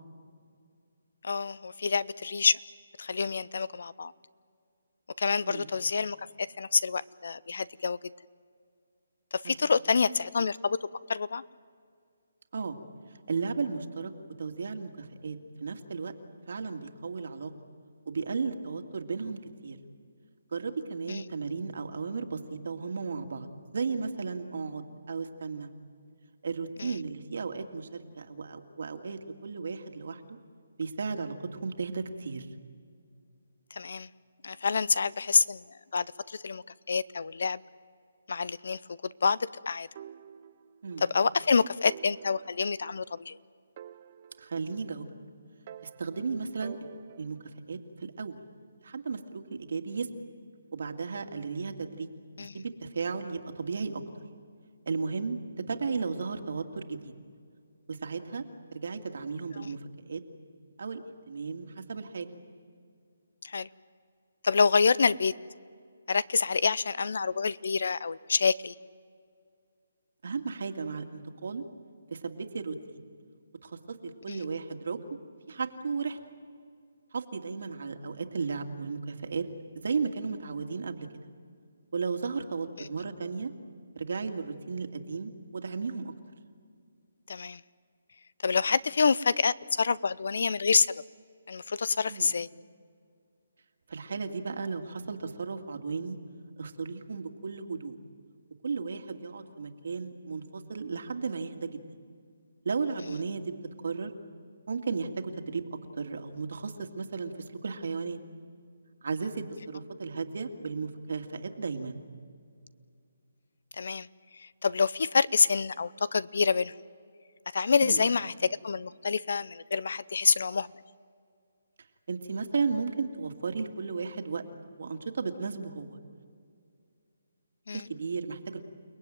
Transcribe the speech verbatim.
آه، هو في لعبة الريشة بتخلّيهم يندمجوا مع بعض، وكمان برضه إمم. توزيع المكافآت في نفس الوقت ده بيهدّي الجو جدًا. طب في طرق إمم. تانية تساعدهم يرتبطوا أكتر ببعض؟ آه، اللعب المشترك وتوزيع المكافآت في نفس الوقت فعلًا بيقوي العلاقة وبيقلل التوتر بينهم كتير. جربي كمان إمم، تمارين أو أوامر بسيطة وهم مع بعض، زي مثلًا اقعد أو استنى. إمم، الروتين اللي فيه أوقات مشاركة وأو وأوقات لكل واحد لوحده بيساعد علاقتهم تهدى كتير. تمام. أنا فعلًا ساعات باحس إن بعد فترة المكافآت أو اللعب مع الاتنين في وجود بعض بتبقى عادة. طب إمم. أوقّف المكافآت إمتى وأخلّيهم يتعاملوا طبيعي؟ خلّيني أجاوبِك، استخدمي مثلًا المكافآت في الأول لحد ما السلوك الإيجابي يثبت، وبعدها قلليها تدريجي إمم، وسيبي التفاعل يبقى طبيعي أكتر. المهم تتابعي لو ظهر توتر جديد، وساعتها ترجعي تدعميهم آه، بالمفاجآت أو الاهتمام حسب الحاجة. حلو. طب لو غيّرنا البيت، أركّز على إيه عشان أمنع رجوع الغيرة أو المشاكل؟ أهم حاجة مع الانتقال تثبّتي الروتين وتخصصي لكل إمم، واحد ركن في حاجته وريحته. حافظي دايمًا على أوقات اللعب والمكافآت زي ما كانوا متعودين قبل كده. ولو ظهر توتر إمم، مرة تانية ارجعي للروتين القديم ودعميهم أكتر. تمام. طب لو حد فيهم فجأة اتصرّف بعدوانية من غير سبب، المفروض أتصرّف مم. إزاي؟ في الحالة دي بقى لو حصل تصرف عدواني افصليهم بكل هدوء، وكل واحد يقعد في مكان منفصل لحد ما يهدى جدا. لو إمم، العدوانية دي بتتكرر ممكن يحتاجوا تدريب أكتر أو متخصص مثلا في سلوك الحيوانات. عززي آه، التصرفات الهادية بالمكافآت دايما. تمام. طب لو في فرق سِن أو طاقة كبيرة بينهم، أتعامل إزاي مم. مع احتياجاتهم المختلفة من غير ما حد يحس إن هو مهمل؟ انتي مثلا ممكن توفري لكل واحد وقت وأنشطة بتناسبه هو. إمم، الكبير محتاج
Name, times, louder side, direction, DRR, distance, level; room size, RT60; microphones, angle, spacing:
voice 1, 1.2-2.6 3.0-4.1 5.2-8.0 9.3-11.4 21.1-21.2 26.8-27.0 33.7-34.1 34.4-35.6 35.9-37.6 38.3-38.8 39.2-39.9 41.0-43.4 52.4-52.6 59.6-59.7 63.4-63.7 64.4-65.3 66.1-68.7 74.3-74.4 82.8-82.9 87.3-87.6 88.4-91.0 91.5-92.5 113.8-114.1 114.4-116.7 117.5-120.7 127.7-127.9, left 5 dB, 65° left, 20 dB, 0.7 m, -27 dB
voice 2, 13.3-14.1 14.4-16.1 16.5-17.5 18.1-19.8 20.5-23.5 23.7-25.7 26.4-30.4 30.8-32.5 40.8-41.0 44.4-45.1 45.8-46.8 47.2-47.4 47.7-48.4 48.8-50.1 50.7-52.1 52.5-54.0 54.9-55.4 55.7-57.1 57.9-58.4 58.7-60.2 60.8-61.0 61.3-62.3 70.2-71.6 72.1-73.0 73.6-75.0 75.5-76.2 77.1-79.5 79.7-81.0 81.9-83.5 84.0-86.1 92.1-92.3 93.9-96.2 96.6-98.0 98.6-101.8 102.6-103.5 103.8-104.1 104.7-105.6 106.0-107.3 107.6-108.2 109.0-112.0 117.8-118.0 122.1-124.4 124.8-126.0 127.7-128.6, right 4 dB, 65° right, 6 dB, 2.3 m, -34 dB
sound 1, 40.0-41.1 41.4-41.5 41.9-43.4 43.8-45.2 45.7-47.5, right 9 dB, 35° right, 0.8 m, -49 dB
30.0 x 19.0 x 9.2 m, 2.3 s
hypercardioid pair, 165°, 0 cm